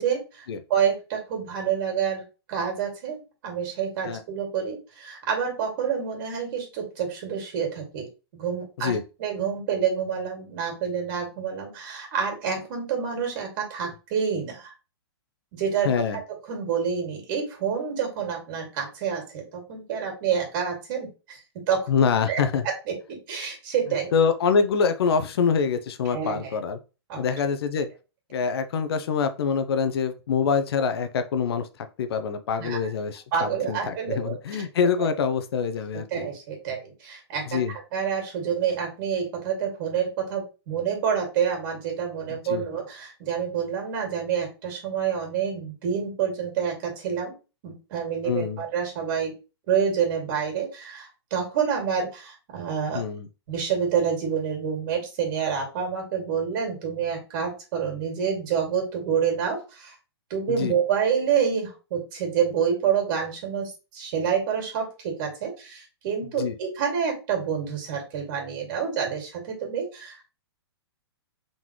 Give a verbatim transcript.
যে জি। কয়েকটা খুব ভালো লাগার কাজ আছে, আমি সেই হ্যাঁ। কাজগুলো করি। আবার কখনো মনে হয় কি চুপচাপ শুধু শুয়ে থাকি। ঘুম জি। আসলে ঘুম পেলে ঘুমালাম, না পেলে না ঘুমালাম। আর এখন তো মানুষ একা থাকতেই না। যেটার কথা হ্যাঁ। এতক্ষণ বলেইনি। এই ফোন যখন আপনার কাছে আছে তখন কি আর আপনি একা আছেন? তখন না। তো একা নেই। সেটাই। তো অনেকগুলো এখন অপশন হয়ে গেছে সময় হ্যাঁ, পার করার। দেখা অবশ্যই। যাচ্ছে যে অ্যা এখনকার সময় আপনি মনে করেন যে মোবাইল ছাড়া একা কোন মানুষ থাকতেই পারবে না। পাগল হয়ে যাবে স সাত পাগল দিন থাকলে। আসলে মানে এরকম একটা অবস্থা হয়ে যাবে আরকি। সেটাই, সেটাই। একা জি। থাকার আর সুযোগ নেই। আপনি এই কথাতে ফোনের কথা মনে পড়াতে আমার যেটা মনে জি। পড়ল যে আমি বললাম না যে আমি একটা সময় অনেক দিন পর্যন্ত একা ছিলাম। উম ফ্যামিলি হুম। মেম্বাররা সবাই প্রয়োজনে বাইরে। তখন আমার আ হুম। বিশ্ববিদ্যালয় জীবনের রুমমেট সিনিয়র আপা আমাকে বললেন, "তুমি এক কাজ করো, নিজের জগৎ গড়ে নাও। তুমি জি। মোবাইলেই হচ্ছে যে বই পড়ো, গান শোনো, সেলাই করো সব ঠিক আছে। কিন্তু জি। এখানে একটা বন্ধু সার্কেল বানিয়ে নাও যাদের সাথে তুমি"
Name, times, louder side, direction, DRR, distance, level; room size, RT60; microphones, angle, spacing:
voice 1, 0.0-2.2 2.5-8.1 8.3-14.7 15.5-16.2 16.5-21.9 22.3-22.4 22.9-24.1 26.1-26.4 27.1-27.2 32.6-32.8 33.3-34.4 35.0-35.1 36.1-47.3 47.6-49.3 49.7-53.0 53.5-60.0 60.3-70.3, right 7 dB, 50° right, 1 dB, 2.4 m, -28 dB
voice 2, 15.8-16.2 21.9-22.7 24.1-26.8 27.2-27.9 28.3-31.7 32.0-36.3 37.5-37.7 42.3-42.6 48.2-48.6 52.9-53.3 60.5-60.7 66.4-66.5, left 6 dB, 65° left, 10 dB, 0.7 m, -25 dB
3.9 x 3.8 x 3.1 m, 0.31 s
hypercardioid pair, 135°, 14 cm